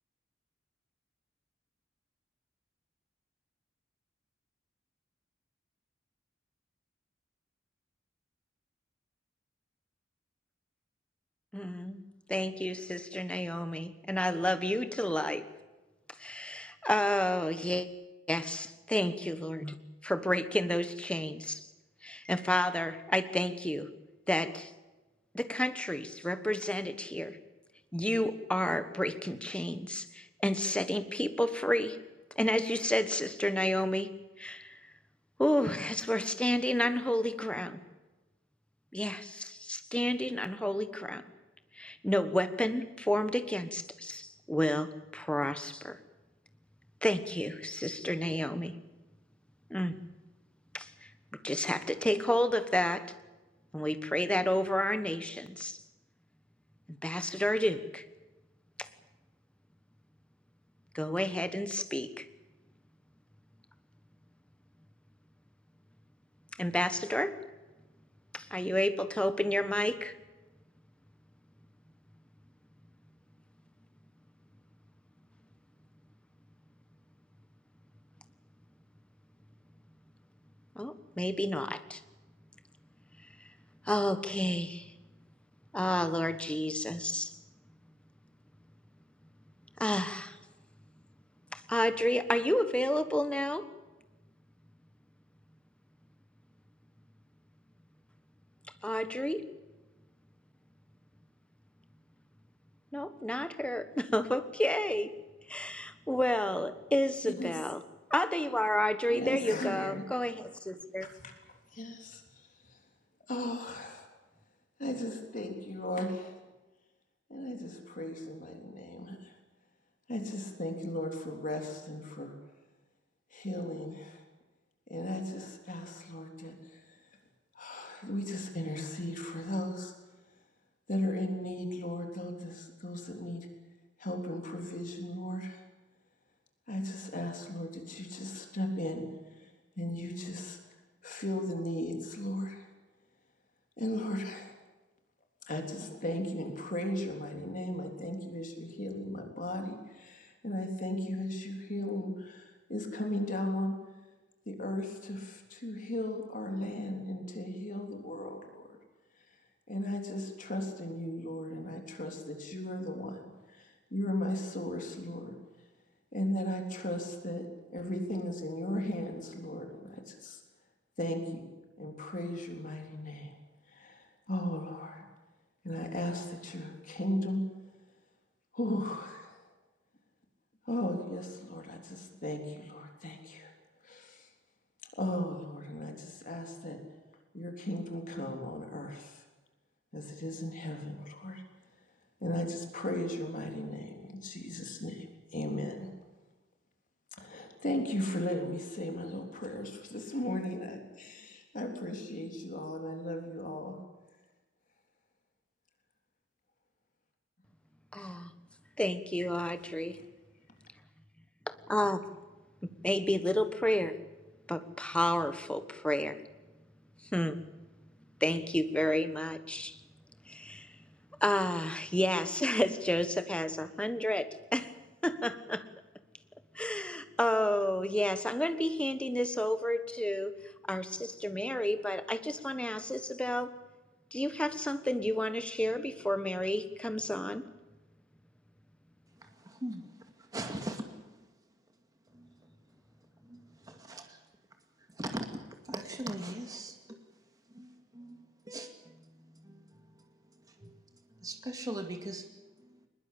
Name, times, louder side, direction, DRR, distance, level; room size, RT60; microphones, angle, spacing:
voice 1, 11.5-12.0 12.3-15.5 16.2-17.9 18.3-19.8 20.0-21.6 22.0-23.9 24.3-24.7 25.3-27.4 27.9-32.0 32.4-34.1 34.4-34.8 35.4-37.8 38.9-41.2 41.7-46.0 47.0-48.8 49.7-49.9 50.7-51.1 51.4-53.1 53.7-55.8 57.0-58.0 60.9-62.2 66.6-67.4 68.3-70.2 80.7-82.0 83.8-84.9 85.7-87.4 89.8-90.4 91.5-93.7 98.8-99.4 102.9-105.1 105.5-107.8 108.1-111.1 207.9-208.3 208.8-210.0 211.5-212.0 212.8-214.0 214.5-216.2 217.0-217.4 218.2-219.8 220.3-220.7 221.2-224.7 225.0-225.6 226.5-230.3 230.7-233.5 234.1-237.4, left 1 dB, 5° left, 10 dB, 1.3 m, -31 dB
voice 2, 109.1-110.0 111.2-111.3 111.7-112.8 113.3-114.1 114.8-116.4 117.3-119.3 120.1-122.3 123.3-124.2 124.9-126.8 127.5-129.9 130.9-133.5 134.0-135.6 136.7-139.1 139.3-139.5 139.8-140.6 141.0-142.7 143.8-144.5 145.5-153.8 154.5-158.7 159.7-165.3 166.1-170.4 171.0-171.5 171.8-173.4 173.7-175.1 175.6-177.4 178.5-179.4 180.7-183.5 183.8-184.3 185.0-186.8 187.3-189.2 189.9-191.4 192.2-195.1 195.3-195.9 197.2-203.8, left 1 dB, 45° left, 3 dB, 3.6 m, -37 dB
voice 3, 239.1-252.9, right 1 dB, 20° right, 4 dB, 2.3 m, -43 dB
22.5 x 21.0 x 8.6 m, 1.1 s
head